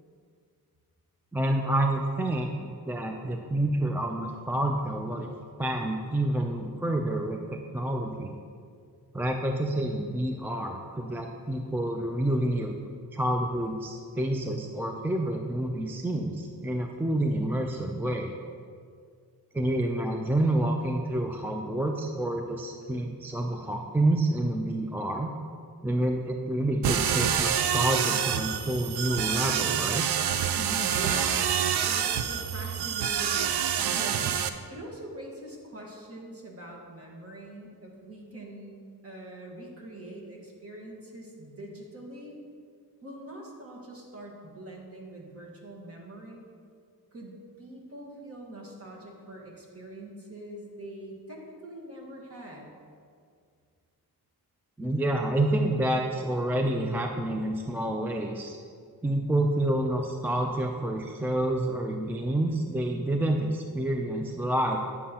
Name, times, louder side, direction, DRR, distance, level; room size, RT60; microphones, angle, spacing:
voice 1, 1.3-5.3 5.6-8.3 9.1-12.7 13.1-18.3 19.5-25.3 25.8-30.0 54.8-58.6 59.0-64.8, right 1 dB, 5° right, 3 dB, 0.4 m, -28 dB
sound 1, 26.8-34.5, right 9 dB, 90° right, 0.5 m, -27 dB
voice 2, 30.5-42.4 43.0-46.4 47.1-52.7, right 1 dB, 35° right, -1 dB, 1.5 m, -43 dB
9.4 x 7.4 x 2.9 m, 2.2 s
wide cardioid pair, 110°, 39 cm